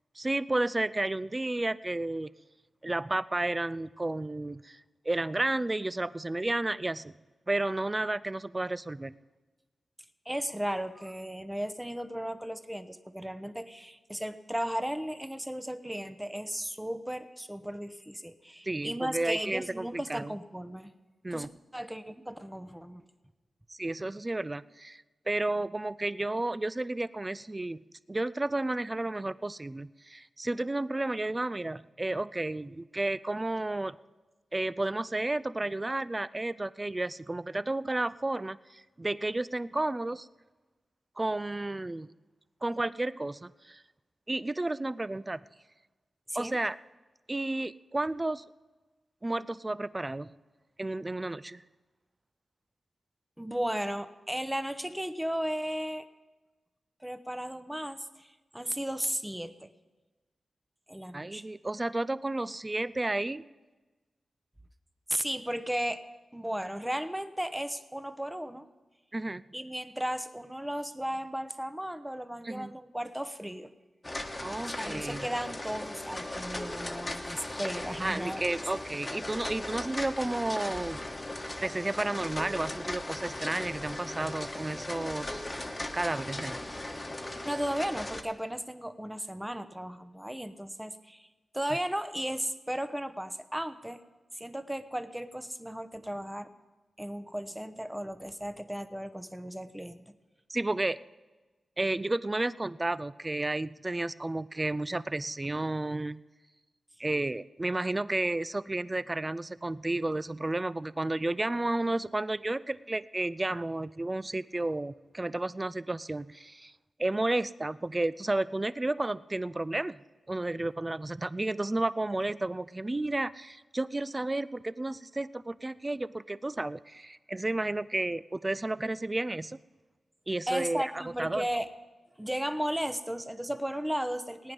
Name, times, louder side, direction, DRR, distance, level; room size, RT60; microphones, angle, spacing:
voice 1, 0.2-2.3 2.8-4.8 5.1-7.1 7.5-9.1 18.7-20.3 21.2-21.5 23.7-27.8 28.1-34.0 34.5-40.3 41.2-42.1 42.6-43.8 44.3-45.4 46.3-46.8 47.3-48.4 49.2-50.3 50.8-51.6 61.1-63.4 69.1-69.4 72.4-72.8 74.4-75.3 78.0-81.0 81.6-86.6 100.5-101.0 101.8-106.2 107.0-116.7 117.0-120.0 120.3-129.6 130.3-131.5, right 2 dB, 25° right, 18 dB, 0.4 m, -32 dB
voice 2, 10.3-20.9 21.3-21.5 21.7-23.0 46.3-46.6 53.4-56.0 57.0-59.7 60.9-61.5 65.1-66.0 66.3-68.7 69.5-73.7 74.7-78.4 87.4-91.3 91.5-94.0 94.4-96.5 97.0-100.1 130.5-131.7 132.2-134.5, equal, 5° right, 11 dB, 0.8 m, -35 dB
sound 1, 74.0-88.2, left 1 dB, 25° left, 1.2 m, -38 dB
18.5 x 9.7 x 5.4 m, 1.2 s
cardioid pair, 80°, 0 cm